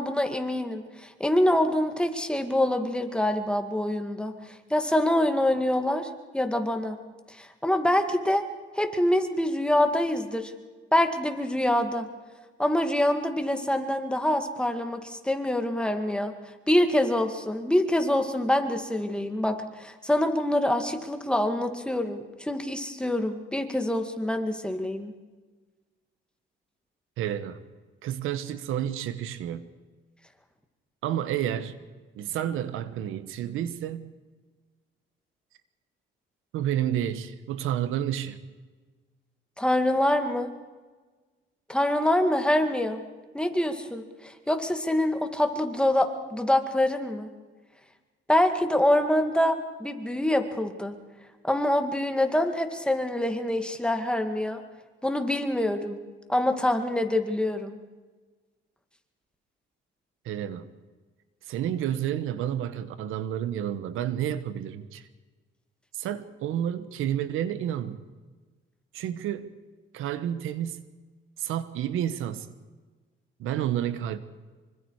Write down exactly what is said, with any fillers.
Buna eminim. Emin olduğum tek şey bu olabilir galiba bu oyunda. Ya sana oyun oynuyorlar ya da bana. Ama belki de hepimiz bir rüyadayızdır. Belki de bir rüyada. Ama rüyamda bile senden daha az parlamak istemiyorum Hermia. Bir kez olsun, bir kez olsun ben de sevileyim. Bak, sana bunları açıklıkla anlatıyorum. Çünkü istiyorum. Bir kez olsun ben de sevileyim. Helena, kıskançlık sana hiç yakışmıyor. Ama eğer bir senden aklını yitirdiyse bu benim değil, bu tanrıların işi. Tanrılar mı? Tanrılar mı Hermia? Ne diyorsun? Yoksa senin o tatlı duda- dudakların mı? Belki de ormanda bir büyü yapıldı. Ama o büyü neden hep senin lehine işler Hermia? Bunu bilmiyorum ama tahmin edebiliyorum. Helena, senin gözlerinle bana bakan adamların yanında ben ne yapabilirim ki? Sen onların kelimelerine inandın. Çünkü kalbin temiz, saf, iyi bir insansın. Ben onların kalbi,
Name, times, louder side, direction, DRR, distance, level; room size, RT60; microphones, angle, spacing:
voice 1, 0.0-4.3 4.7-7.0 7.3-8.4 8.7-10.5 10.9-12.1 12.6-16.3 16.7-25.1 39.6-40.5 41.7-43.0 43.3-47.3 48.3-51.0 51.4-54.6 55.0-56.0 56.3-57.8, left 1 dB, 5° left, 6 dB, 2.2 m, -25 dB
voice 2, 27.2-27.6 28.0-29.7 31.0-31.7 32.1-34.1 36.5-38.4 60.2-60.7 61.5-65.1 65.9-68.1 68.9-69.5 69.9-70.9 71.4-72.5 73.4-74.2, right 10 dB, 85° right, 13 dB, 1.3 m, -30 dB
26.0 x 24.5 x 4.9 m, 1.3 s
cardioid pair, 115°, 21 cm